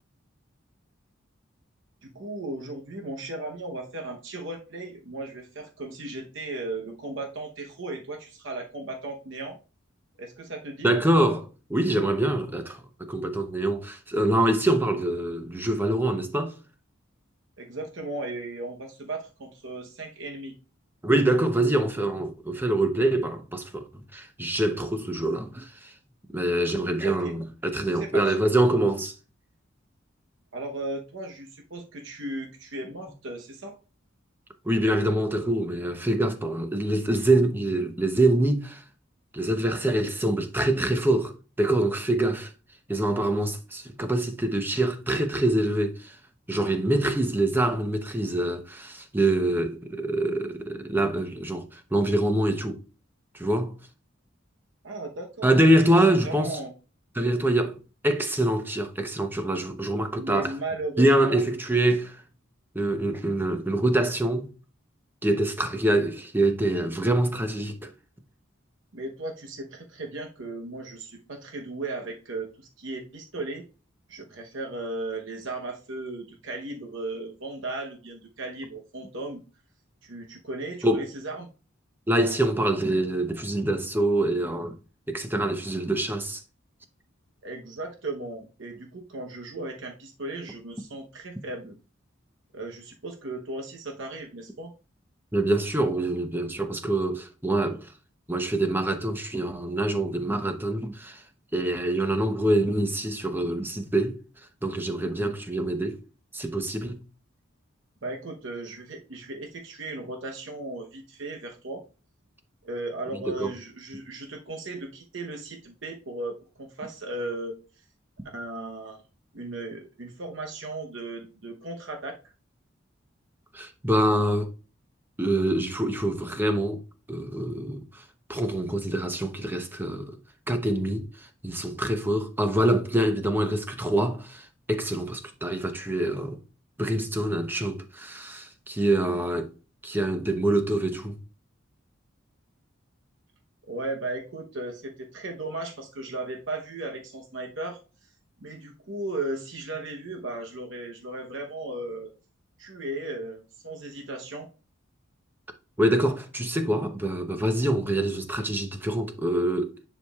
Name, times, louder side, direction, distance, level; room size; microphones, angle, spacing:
voice 1, 2.0-9.6 10.2-10.9 17.6-20.6 27.0-27.3 27.9-28.3 30.5-33.8 54.8-55.6 56.2-56.7 60.2-61.4 68.9-73.7 74.1-79.4 80.0-81.5 87.4-91.8 92.5-94.7 108.0-111.8 112.6-117.6 118.3-119.0 119.3-122.1 143.7-147.8 148.4-152.1 152.6-154.5, right 2 dB, 65° right, 0.9 m, -36 dB
voice 2, 10.8-16.5 21.0-23.9 24.1-25.9 26.3-29.1 34.6-38.8 39.3-42.5 42.9-46.2 46.5-52.8 53.3-53.7 55.4-56.6 57.1-57.8 58.0-60.5 61.0-62.2 62.7-64.5 65.2-67.9 80.8-81.0 82.1-84.8 85.1-86.4 95.3-97.9 98.3-101.2 101.5-104.2 104.6-106.0 106.3-107.0 113.4-113.5 123.5-124.5 125.2-126.8 127.1-127.8 128.3-130.0 130.5-136.4 136.8-139.5 139.8-141.2 155.8-159.7, right 1 dB, 10° right, 0.7 m, -25 dB
10.0 x 4.6 x 2.4 m
head